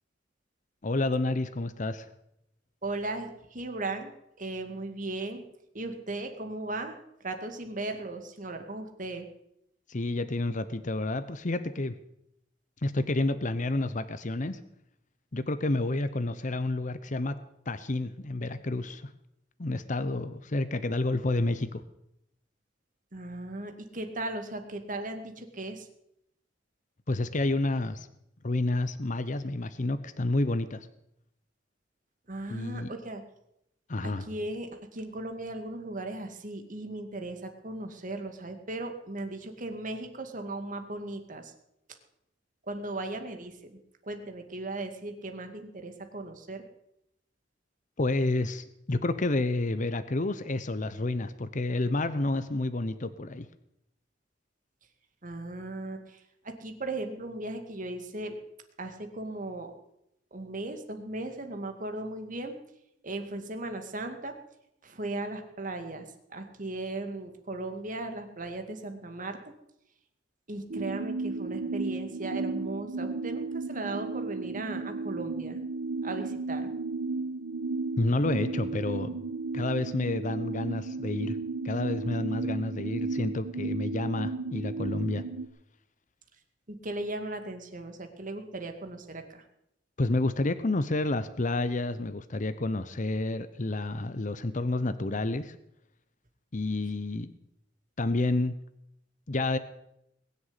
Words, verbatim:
Hola Donaris, ¿cómo estás? Hola, Gibran, eh, muy bien. ¿Y usted cómo va? Rato sin verlo, sin hablar con usted. Sí, ya tiene un ratito, ¿verdad? Pues fíjate que estoy queriendo planear unas vacaciones. Yo creo que me voy a ir a conocer a un lugar que se llama Tajín, en Veracruz, un estado cerca que da al Golfo de México. Ah, ¿y qué tal? O sea, ¿qué tal le han dicho que es? Pues es que hay unas ruinas mayas, me imagino, que están muy bonitas. Ah, Y, oiga, ajá, aquí en, aquí en Colombia hay algunos lugares así y me interesa conocerlos, ¿sabes? Pero me han dicho que en México son aún más bonitas. Cuando vaya me dicen, cuénteme qué iba a decir, qué más le interesa conocer. pues yo creo que de Veracruz, eso, las ruinas, porque el mar no es muy bonito por ahí. Ah, aquí, por ejemplo, un viaje que yo hice hace como un mes, dos meses, no me acuerdo muy bien, eh, fue en Semana Santa, fue a las playas, aquí en Colombia, a las playas de Santa Marta, y créame que fue una experiencia hermosa. ¿Usted nunca se le ha dado por venir a, a Colombia a visitar? No lo he hecho, pero cada vez me dan ganas de ir, cada vez me dan más ganas de ir. Siento que me llama ir a Colombia. ¿Y qué le llama la atención? O sea, ¿qué le gustaría conocer acá? Pues me gustaría conocer las playas, me gustaría conocer la- los entornos naturales y también ya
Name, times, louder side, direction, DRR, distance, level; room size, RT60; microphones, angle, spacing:
voice 1, 0.8-2.1 9.9-12.0 12.8-14.6 15.3-17.4 17.7-19.1 19.6-21.8 27.1-28.1 28.4-30.9 32.5-32.9 33.9-34.3 48.0-53.5 78.0-79.2 79.5-81.4 81.6-85.2 90.0-95.6 96.5-97.3 98.0-98.5 99.3-99.6, left 2 dB, 45° left, 12 dB, 0.8 m, -29 dB
voice 2, 2.8-4.1 4.4-5.4 5.7-7.0 7.2-9.2 23.1-25.9 32.3-33.2 34.0-41.5 42.7-46.6 55.2-58.4 58.8-59.7 60.3-62.5 63.0-64.3 64.8-69.4 70.5-75.6 76.0-76.7 86.8-89.4, right 2 dB, 45° right, 6 dB, 2.2 m, -37 dB
sound 1, 70.7-85.5, right 3 dB, 75° right, 1.4 m, -34 dB
21.0 x 7.1 x 9.8 m, 0.80 s
head